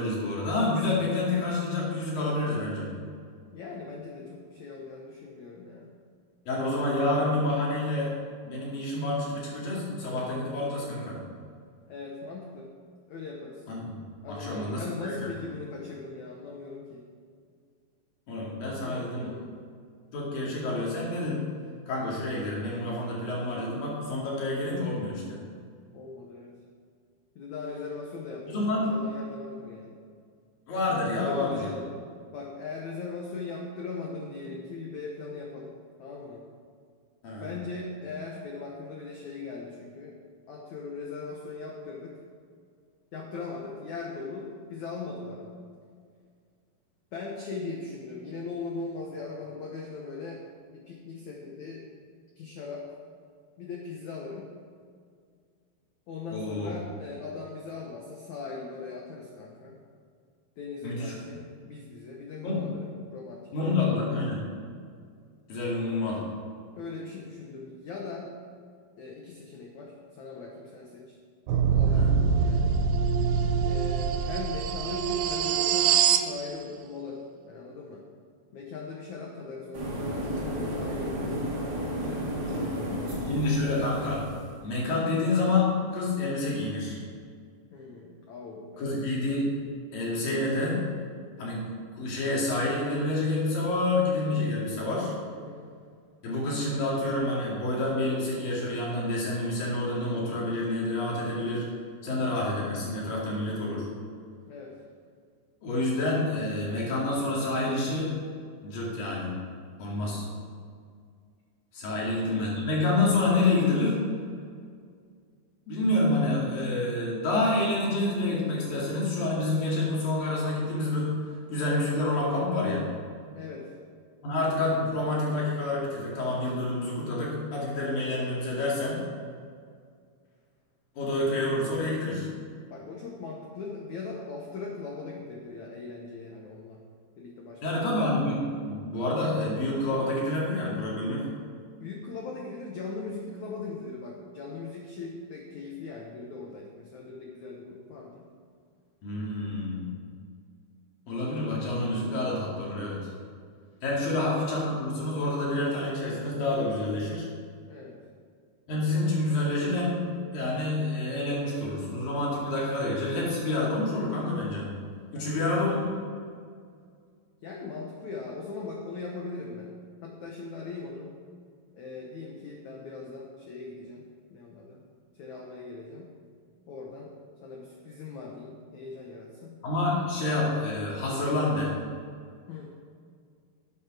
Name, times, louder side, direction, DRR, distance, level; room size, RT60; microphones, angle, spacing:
voice 1, 0.0-2.9 6.5-8.1 8.4-11.2 13.7-14.0 14.3-15.3 18.3-19.3 20.1-21.4 21.9-25.4 28.5-28.9 30.7-31.7 37.2-37.5 56.3-56.7 60.8-61.1 62.4-62.6 63.5-64.4 65.5-66.2 71.9-72.1 83.3-84.2 84.6-87.0 88.8-89.5 89.9-90.8 91.4-95.1 96.2-101.7 102.0-103.9 105.6-108.1 108.6-109.4 109.8-110.2 111.7-114.0 115.7-121.1 121.5-122.9 124.2-129.0 131.0-132.3 137.6-141.3 149.0-150.0 151.1-153.1 153.8-157.3 158.7-160.0 160.3-164.7 165.1-165.8 179.6-181.7, left 2 dB, 55° left, -4 dB, 3.9 m, -28 dB
voice 2, 3.5-5.9 11.9-12.7 13.1-13.6 14.2-17.0 18.6-19.5 25.9-26.5 27.3-30.0 31.1-31.9 32.3-36.4 37.4-40.2 40.5-42.2 43.1-45.6 47.1-50.4 50.7-51.8 52.4-52.8 53.6-54.5 56.1-59.8 60.6-64.2 66.7-68.4 69.0-71.2 71.5-72.8 73.6-78.0 78.5-81.4 81.8-83.3 87.7-89.0 95.2-95.7 104.5-104.7 110.0-110.5 111.9-112.4 123.3-123.7 132.7-136.8 137.2-137.9 141.8-148.3 154.0-154.3 157.7-158.0 165.1-165.6 167.4-169.7 170.0-171.2 171.7-174.0 174.3-174.8 175.1-176.1 176.7-177.1 177.4-179.6 182.5-182.7, left 4 dB, 80° left, -1 dB, 1.7 m, -40 dB
sound 1, 71.5-76.3, right 6 dB, 80° right, 2.1 m, -24 dB
sound 2, 79.7-84.5, equal, 35° right, 4.5 m, -32 dB
11.5 x 8.5 x 6.0 m, 2.1 s
omnidirectional pair, 5.1 m